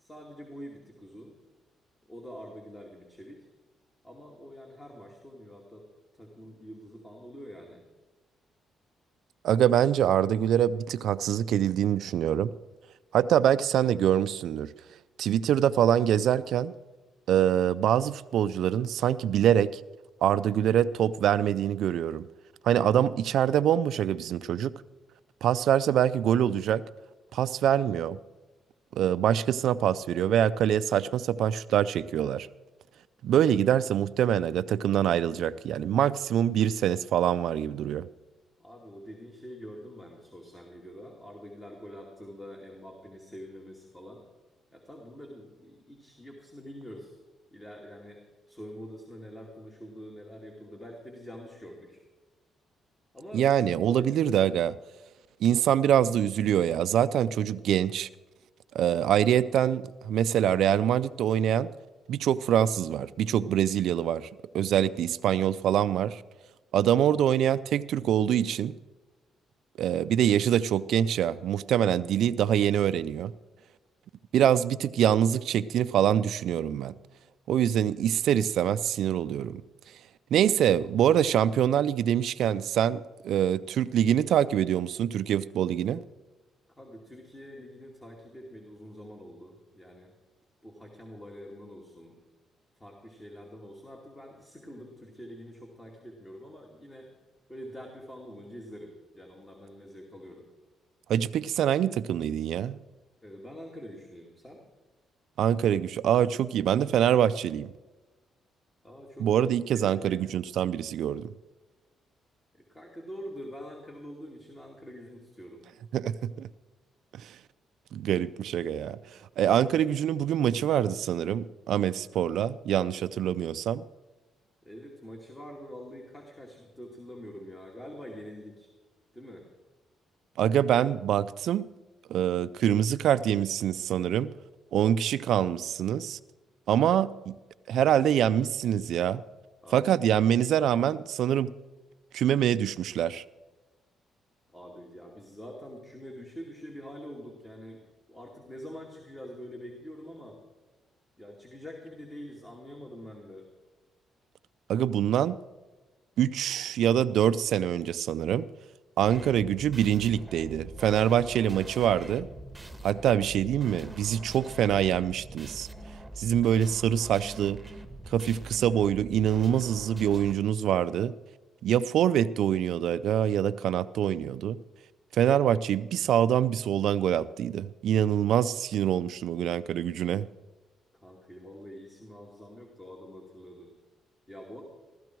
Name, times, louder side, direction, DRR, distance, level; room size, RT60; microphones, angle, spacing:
voice 1, 0.0-1.4 2.1-3.5 4.0-5.9 6.1-7.8 38.6-44.3 44.7-47.2 47.5-48.2 48.5-52.0 53.1-53.5 53.9-54.3 86.7-90.1 90.6-92.2 92.8-97.1 97.5-100.5 103.2-104.6 108.8-110.4 112.6-115.6 124.6-128.7 129.1-129.5 139.6-140.4 144.5-147.8 148.1-150.4 151.2-153.5 180.9-183.7 184.3-184.6, equal, 15° left, 0 dB, 2.5 m, -45 dB
voice 2, 9.4-12.5 13.1-14.7 15.2-16.7 17.3-19.8 20.2-22.3 22.6-24.8 25.4-26.8 27.3-28.2 28.9-32.5 33.2-38.1 53.3-54.7 55.4-58.1 58.7-61.7 62.1-64.3 64.5-66.2 66.7-68.8 69.8-73.3 74.3-76.9 77.5-79.6 80.3-86.0 101.1-102.8 105.4-107.7 109.2-111.3 115.9-116.5 117.1-117.4 117.9-119.0 119.4-123.8 130.4-131.7 132.1-134.3 134.7-136.2 136.7-137.4 137.7-139.2 139.7-141.5 142.1-143.2 154.7-155.4 156.2-158.5 159.0-162.3 162.8-165.7 166.2-167.6 168.1-171.1 171.6-174.6 175.1-180.3, right 10 dB, 75° right, 13 dB, 0.4 m, -25 dB
sound 1, 159.0-170.3, right 1 dB, 10° right, 1.5 m, -44 dB
15.0 x 13.0 x 4.6 m, 1.2 s
cardioid pair, 90°, 0 cm